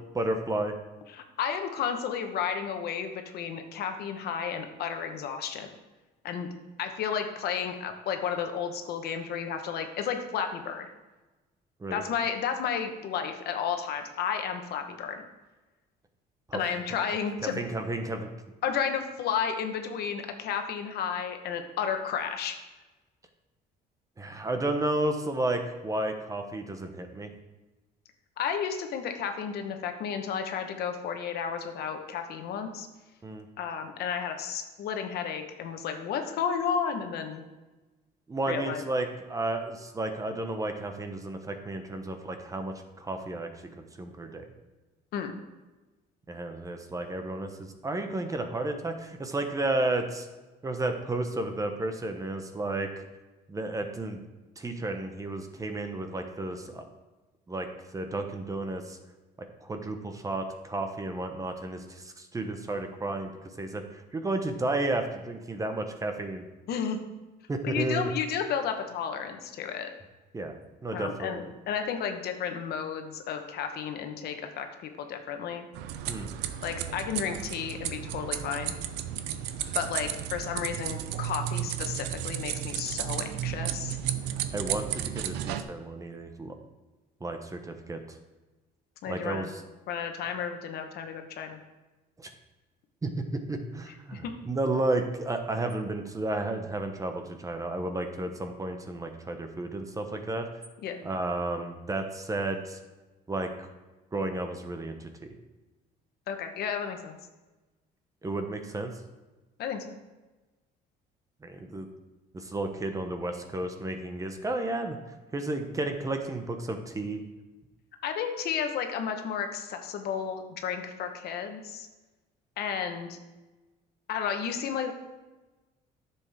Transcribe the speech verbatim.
butterfly. I am constantly riding a wave between caffeine high and utter exhaustion. And I feel like playing like one of those old school games where you have to like, it's like Flappy Bird. Right. That's my, that's my life at all times. I am Flappy Bird. And I am trying caffeine, to, caffeine, caffeine. I'm trying to fly in between a caffeine high and an utter crash. I don't know, so like why coffee doesn't hit me. I used to think that caffeine didn't affect me until I tried to go forty-eight hours without caffeine once. Mm. Um, and I had a splitting headache and was like, what's going on? And then Well, I mean, it's like, uh, it's like, I don't know why caffeine doesn't affect me in terms of like how much coffee I actually consume per day. Mm. And it's like everyone else says, are you going to get a heart attack? It's like that, there was that post of the person, and it's like the a teacher, and he was came in with like this, uh, like the Dunkin' Donuts, like quadruple shot coffee and whatnot, and his students started crying because they said, you're going to die after drinking that much caffeine. But you do you do build up a tolerance to it. Yeah, no, definitely. Um, and, and I think like different modes of caffeine intake affect people differently. Mm. Like I can drink tea and be totally fine, but like for some reason coffee specifically makes me so anxious. I wanted to get a tea ceremony like certificate. Like, like I run, was run out of time or didn't have time to go to China. No, like I, I haven't been to, I haven't traveled to China. I would like to at some point and like try their food and stuff like that. Yeah. Um, that said, like growing up, I was really into tea. Okay, yeah, that makes sense. It would make sense. I think so. I mean, the, this little kid on the West Coast making his oh yeah, here's a getting collecting books of tea. I think tea is like a much more accessible drink for kids. And I don't know, you seem like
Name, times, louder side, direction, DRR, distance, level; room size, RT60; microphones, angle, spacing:
voice 1, 0.1-0.7 11.8-12.0 16.5-16.6 17.4-18.3 24.2-27.3 33.2-33.4 38.3-43.5 43.9-44.5 46.3-50.3 50.6-52.9 53.5-54.2 54.6-56.8 57.5-59.0 59.6-66.4 67.5-68.1 70.3-70.6 70.8-71.4 76.1-76.3 84.5-86.6 87.2-88.2 89.1-89.6 92.2-92.3 93.0-100.5 101.0-102.8 103.3-103.7 104.1-105.3 108.2-108.9 111.4-111.9 112.3-115.0 115.3-117.2, right 2 dB, 20° right, 6 dB, 1.0 m, -32 dB
voice 2, 1.1-5.7 6.2-6.5 6.8-10.9 11.9-15.2 16.5-17.6 18.6-22.6 28.4-32.9 33.6-37.4 38.5-38.8 45.1-45.4 66.7-67.0 67.6-69.9 70.9-75.7 76.6-78.7 79.7-84.0 89.0-89.5 89.9-91.6 94.1-94.3 100.8-101.0 106.3-107.2 109.6-110.0 118.0-121.9 122.6-123.2 124.1-124.9, left 7 dB, 70° left, 6 dB, 1.1 m, -32 dB
sound 1, 75.7-85.6, right 10 dB, 90° right, 0.6 m, -33 dB
10.5 x 7.1 x 3.5 m, 1.2 s
cardioid pair, 110°, 17 cm